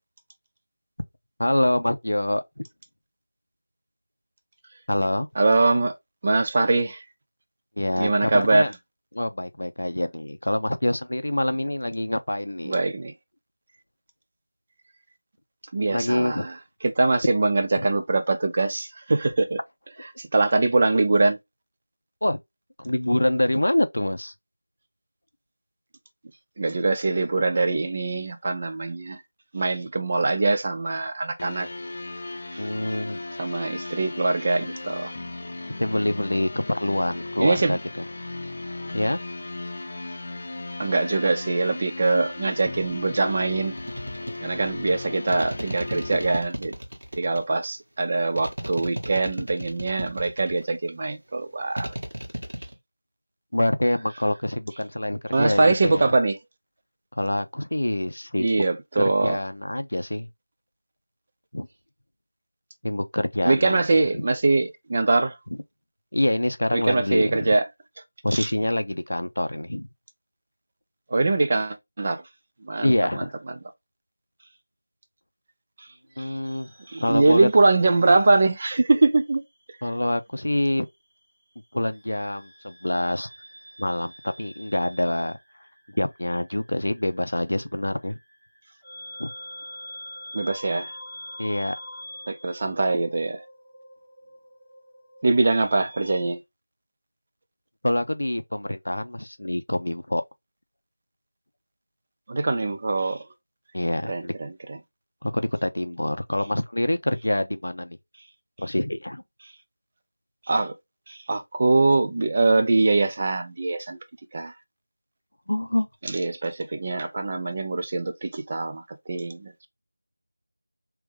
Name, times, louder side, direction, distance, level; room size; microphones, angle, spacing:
voice 1, 1.4-2.7 4.9-5.3 7.8-8.7 9.1-12.8 15.9-16.5 17.8-17.9 22.2-22.4 22.8-24.3 32.6-33.2 35.8-38.0 38.9-39.2 53.5-56.1 57.2-58.5 58.9-60.3 61.5-61.7 62.8-64.2 66.1-67.5 68.2-69.9 72.8-73.3 76.2-76.7 77.0-77.5 79.8-80.9 81.7-83.3 83.8-85.4 85.9-88.2 89.2-89.3 91.4-91.8 97.8-100.2 103.7-104.3 105.2-108.0 108.6-109.2 115.5-115.9, left 1 dB, 80° left, 0.7 m, -26 dB
voice 2, 5.4-5.9 6.2-7.0 8.0-8.7 12.6-13.1 15.7-16.6 16.8-19.6 20.2-21.4 26.6-29.2 29.5-31.7 33.4-35.1 37.4-37.8 40.8-43.8 44.4-46.7 47.2-52.0 55.3-56.4 58.4-59.4 63.4-65.4 66.7-67.7 68.3-68.5 71.1-72.2 72.6-73.6 76.2-76.3 76.9-79.4 90.3-90.9 92.3-93.4 95.2-96.4 102.3-103.3 104.0-104.8 110.5-110.7 111.1-114.0 114.3-114.5 116.0-119.7, right 3 dB, 30° right, 0.5 m, -23 dB
sound 1, 31.4-46.4, left 2 dB, 35° left, 0.7 m, -36 dB
sound 2, 43.8-44.4 45.3-47.4 48.4-50.6 51.8-52.7, right 1 dB, 80° right, 1.8 m, -33 dB
sound 3, 76.4-79.3 79.5-80.7 81.9-96.2, left 1 dB, 10° right, 1.1 m, -45 dB
3.4 x 3.1 x 3.4 m
figure-of-eight pair, 175°, 0 cm